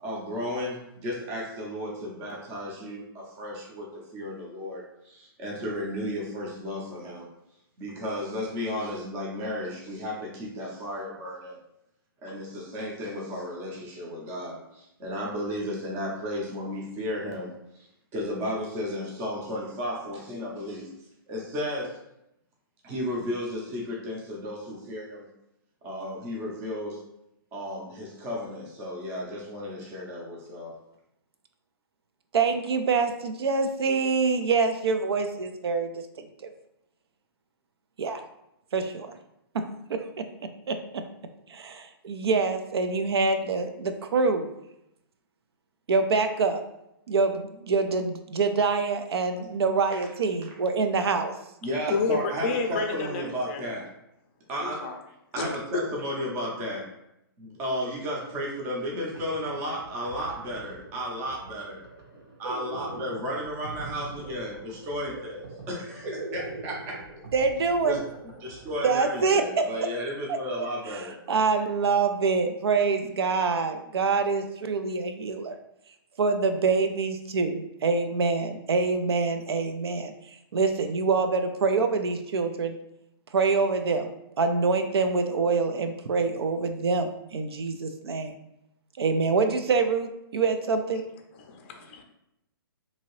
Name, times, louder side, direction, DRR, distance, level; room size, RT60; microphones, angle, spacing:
voice 1, 0.0-7.3 7.8-11.6 12.2-17.5 17.8-17.9 18.1-20.9 21.3-22.0 22.8-25.3 25.8-27.0 27.5-30.8 51.6-53.8 54.5-54.8 55.3-56.8 57.4-61.8 62.4-67.0 67.8-68.0 68.4-71.1, equal, 20° right, -3 dB, 0.5 m, -33 dB
voice 2, 32.3-36.0 38.0-38.2 38.7-39.2 39.5-39.6 39.9-40.2 40.7-41.0 41.5-44.5 45.9-46.6 47.1-51.3 67.3-68.0 68.8-69.9 70.9-75.6 76.2-80.1 80.5-82.7 83.3-84.1 84.4-88.3 89.0-91.0, right 4 dB, 90° right, 7 dB, 0.5 m, -25 dB
voice 3, 51.9-53.6 54.6-55.0 55.4-55.5 91.4-92.0, left 4 dB, 30° left, 4 dB, 0.5 m, -30 dB
sound 1, 58.9-59.0 59.1-69.8, right 2 dB, 70° right, 1.2 m, -43 dB
2.8 x 2.7 x 3.0 m, 0.84 s
hypercardioid pair, 160°, 13 cm